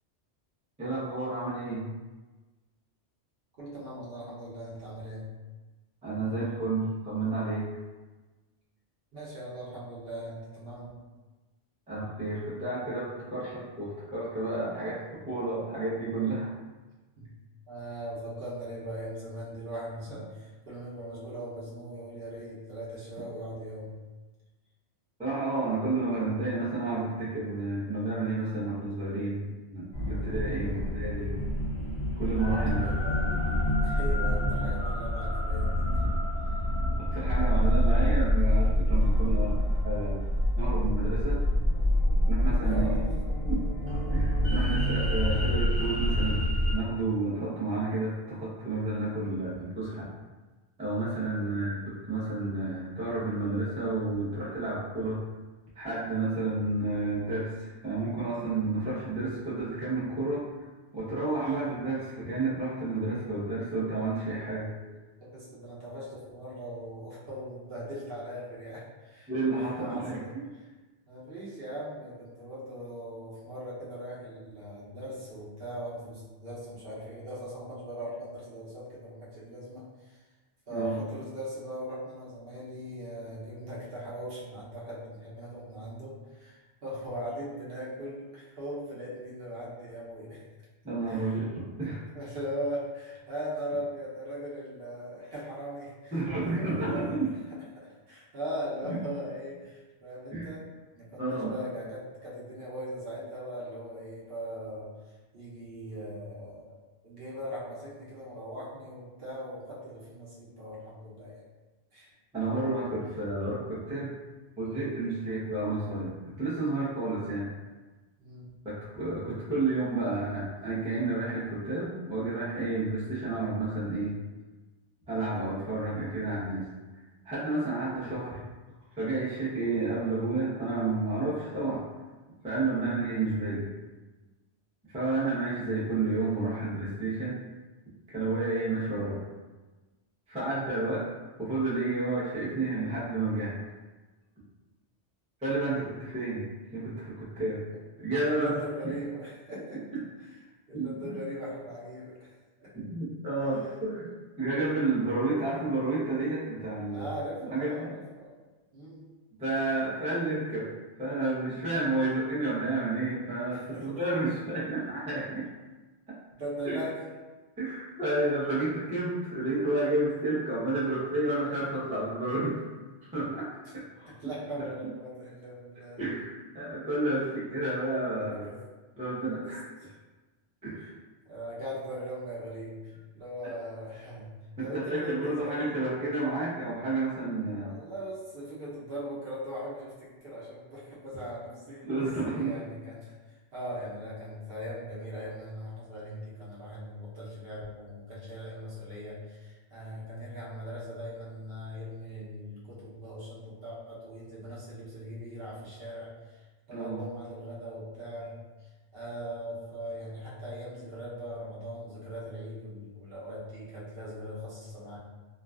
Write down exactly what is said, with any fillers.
ايه الاخبار؟ عامل ايه؟ كله تمام والله الحمد لله، انت عامل ايه؟ انا زي الفل، طمنا عليك. ماشي والله الحمد لله، انت تمام. انا بخير، كنت قاعد كده بفتكرتك وافتكرت بقى حاجات الطفوله والحاجات دي كلها. آه فكرنا ليه بقى ايام زمان دي؟ الواحد مش كل ما يبقى مشغول او مزنوق يقول يا ريت ثلاثة الشباب ويقعد يوم. صراحه اه انا كل لما بتضايق مثلا اقعد افتكر آه، كنا بنعمل ايه مثلا واحنا صغيرين في ابتدائي واعدادي. كل ما اروح ال... ايوه. ايه بقى اكتر حاجة معلقة معاك في الايام دي؟ اكتر حاجه معلقه معايا آه، عارف لما كنا آه، نهرب من المدرسه، نروح مثلا ايه، اه. نروح نسرق آه، شجر التوت مثلا، ناخده ونحطه معانا كده في التخت ونفضل ناكل في الفسحه. او مثلا كنت مثلا تهرب من المدرسة وتروح تلعب كورة لحد مثلا الدرس، يعني ممكن اصلا ما تروحش الدرس وتفضل تكمل كورة وتروح بقى من الدرس، فكأنك رحت المدرسة والدرس وانت ما عملتش اي حاجة. بس ده انا اتقفشت في مرة و... واتبهدلت على الاخر يعني. ايه اللي حصل معاك؟ حصل. ما فيش يا عم، كنت برضو في مرة كده رايح الدرس وبتاع، وانا في نص الدرس مش عارف ايه درس اصلا، ما كنتش بروح حضر دراسات كده ما كانتش لازمة. اه. فخدت الدرس بقى ورحنا انا وزمايلي، آه، جبنا كده حواوشي من عند واحد بنحب ناكل من عنده. وقاعدين بناكل، هوب لقيت مين معدي يا ابوي. يا نهار ابيض. اللي هو يا نهار ابيض الراجل ال- الحرامي. ال اه اللي هو ايه، فاهم انت؟ ما كناش اه. بقى، كا- كانت كانت الدنيا بايظه ساعتها بقى، اللي هو ايه بقى، يجي آه، جه بقى راح ماسكني كده مروحني وبتاع، وخدت اللي فيه النصيب بقى والحمد لله يعني. انا مرة بقى كنت رحت كتاب وزهقت من الكتاب بقى وانا صغير، كنت لسه صغير خالص يعني. مم. كنت كنت كل يوم بقى كأني رايح الكتاب واجي رايح ايه البلاي ستيشن، اقعد مثلا ايه العب او اتفرج كده على الناس، لحد مثلا قعدت شهر. فجاء الشيخ ايه قبل ابويا، فانا ما اعرفش طبعا، فقال له بنعمل ايه مش باجي. فانا ماشي زي كل يوم بروح البلاي ستيشن، كان ابويا ايه ماشي ورايا. فعدى الوقت وفضل ايه واقف شايفني لحد ما رجعت. فقال لي بقى انت كنت فين؟ قلت له كنت في الكتاب. جاب. ده غريبة. إلا ده غريبة حاجة عجيبة. اه. جا جاب البراويت، عارف البراويتة ديت بتاع ال- عارفها الحاجات دي. عارفها. مم. ف... فقال لي اركب، فمش فاهم هو يزقني ولا يعمل ايه، فكنت صغير مش فاهم حاجة. ده الدلعني. فلما جيت ركبت لقيته بقى جايب السلك وعمال يضرب فيا وانا مش عارف اطلع بالبراويت. لا حول ولا قوة إلا بالله. كل ما افتكرها بقى بفضل اضحك. رجعت طول اليوم يا غريب. اللي هو طب انت انت فاكر فاكر برضو حاجة زمان؟ شبه كده معاك او حاجة مثلا؟ والله بص، فكرة الضرب والكلام ده ما بحبش افتكر عشان بزعل على نفسي، بس يعني كان اه يعني لا، كانت ايام جميلة ايامنا واحنا صغيرين دي، كان الواحد ما بيبطلش لعب وما كانش شايل اي مسؤولية. آه كان يرجع من المدرسة دايما، آه، يرمي الكتب بقى والشنطة بتاعته وينزل بنفس اللبس اللي جه يلعب في الشارع لغاية اه. بقى ميعاد الغدا وبتاع. آه فيعني حتى أيام ذكريات بقى رمضان وذكريات العيد وال- والأوقات دي كانت لها ذكريات خاصة معايا.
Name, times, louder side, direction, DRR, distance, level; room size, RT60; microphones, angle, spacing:
voice 1, 0.8-1.9 6.0-7.7 11.9-16.5 25.2-31.4 32.2-32.9 37.0-40.2 40.6-41.4 42.3-42.9 43.5-43.6 44.1-46.4 46.7-50.1 50.8-55.2 55.8-60.5 60.9-64.7 69.3-70.4 80.7-81.0 90.8-92.0 96.1-97.3 98.8-98.9 100.3-100.5 101.2-101.5 112.3-114.1 114.6-117.5 118.6-124.2 125.1-126.7 127.2-128.4 129.0-131.9 132.4-133.7 134.9-137.4 138.1-139.2 140.3-141.1 141.4-143.6 145.4-147.6 148.0-148.5 149.5-150.0 150.7-151.1 152.7-154.1 154.4-157.1 157.5-157.9 159.4-160.7 161.0-165.4 166.1-166.2 166.6-166.8 167.6-172.7 173.1-174.1 174.6-174.7 176.0-178.5 179.0-179.6 180.6-180.9 183.4-183.5 184.6-187.7 191.8-192.5 206.7-207.0, right 2 dB, 10° right, -9 dB, 0.5 m, -31 dB
voice 2, 3.6-5.2 9.1-11.0 13.4-13.5 17.2-17.3 17.7-24.0 30.6-31.0 32.7-33.1 33.8-36.0 42.6-43.0 51.4-51.8 64.8-64.9 65.2-70.3 71.1-80.2 80.7-90.4 91.0-91.4 91.8-96.2 96.6-97.3 97.8-100.7 100.9-104.9 105.3-111.4 111.9-112.1 118.2-118.5 125.1-125.3 132.7-132.9 148.3-149.8 150.2-150.3 150.7-152.3 152.6-152.7 153.6-153.7 156.9-158.3 158.7-159.1 163.5-163.9 166.4-167.1 173.7-173.8 174.0-176.0 178.2-178.6 179.4-180.0 180.8-180.9 181.2-184.3 184.6-185.6 187.5-206.4 206.7-215.0, equal, 60° right, -8 dB, 0.9 m, -40 dB
sound 1, 29.9-46.7, equal, 50° left, 0.7 m, -26 dB
2.4 x 2.3 x 2.3 m, 1.2 s
omnidirectional pair, 1.2 m